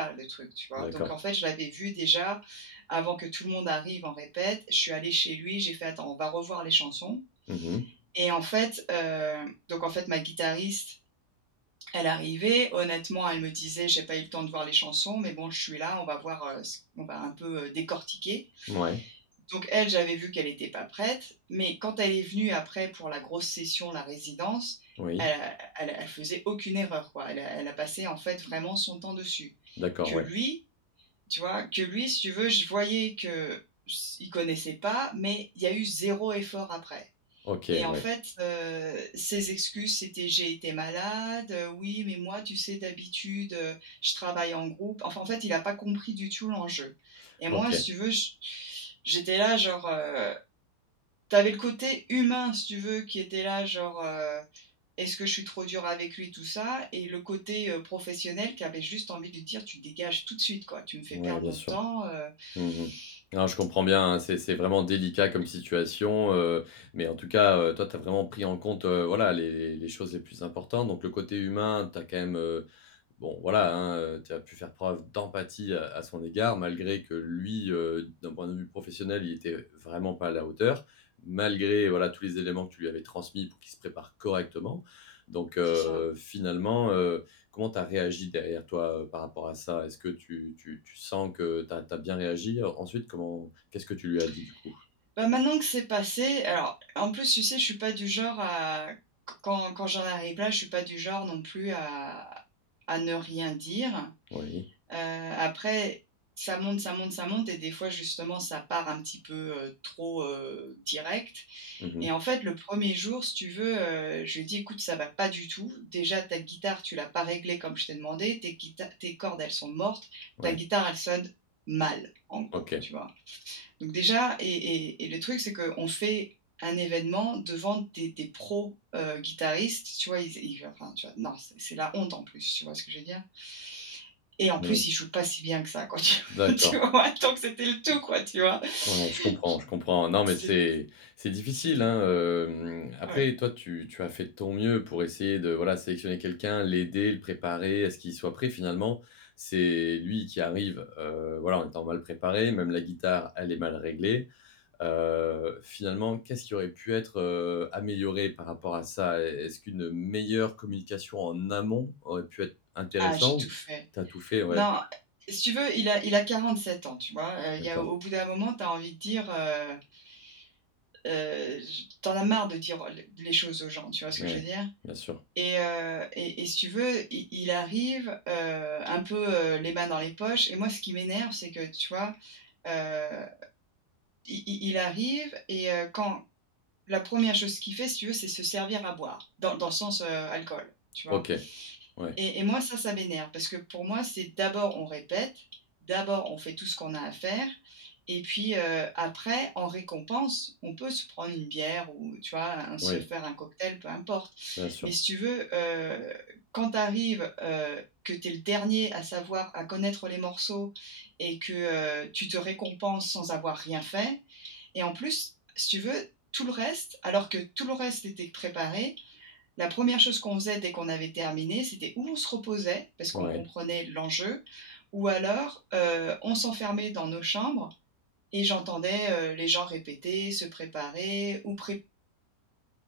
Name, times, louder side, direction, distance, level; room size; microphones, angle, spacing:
voice 1, 0.0-7.2 7.5-10.9 11.9-19.1 19.5-24.7 25.2-30.5 31.3-33.6 33.9-37.0 37.4-50.3 51.3-54.7 55.0-63.2 85.7-86.0 94.2-94.4 95.2-99.0 99.4-102.3 102.9-104.6 104.9-105.9 106.4-121.3 121.7-122.6 122.9-126.2 126.6-134.1 134.4-139.6 140.4-140.5 141.5-141.9 143.0-143.2 163.0-163.8 164.2-164.9 165.3-170.5 171.0-174.7 175.4-183.3 184.2-186.2 186.9-190.7 190.9-191.7 192.2-195.4 195.9-206.1 206.5-215.3 215.6-216.0 216.3-227.7 228.3-231.8, right 4 dB, 55° right, 1.3 m, -31 dB
voice 2, 0.8-1.1 7.5-7.9 18.7-19.0 25.0-25.3 29.8-30.3 37.4-38.0 47.5-47.8 61.1-61.8 62.6-63.0 63.3-72.9 73.2-80.8 81.3-87.2 87.5-93.5 93.7-94.5 104.3-104.6 111.8-112.1 120.4-120.6 122.5-122.8 134.6-134.8 136.4-136.7 138.9-154.5 154.8-162.5 162.8-163.4 164.0-164.6 167.7-167.8 174.2-174.4 174.9-175.2 191.1-191.4 192.0-192.2 202.8-203.0 204.6-204.9 223.1-223.4, left 7 dB, 70° left, 1.0 m, -30 dB
4.6 x 2.8 x 2.6 m
omnidirectional pair, 1.8 m